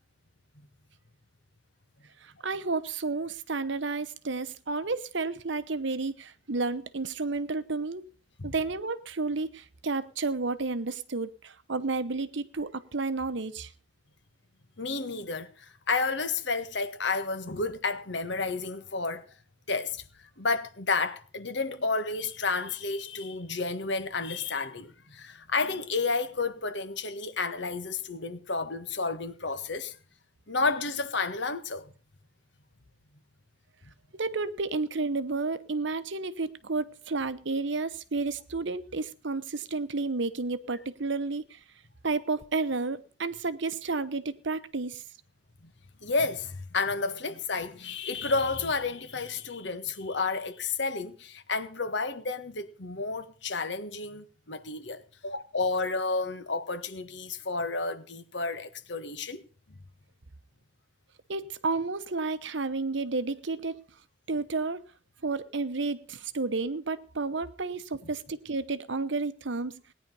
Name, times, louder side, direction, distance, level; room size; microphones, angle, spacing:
voice 1, 2.2-8.1 8.4-13.7 34.1-41.6 42.0-45.0 61.3-63.8 64.3-64.8 65.2-69.8, right 3 dB, 65° right, 0.9 m, -31 dB
voice 2, 14.8-19.3 19.7-20.0 20.4-30.0 30.5-31.9 46.0-59.4, left 4 dB, 60° left, 1.5 m, -31 dB
18.0 x 10.0 x 5.5 m
head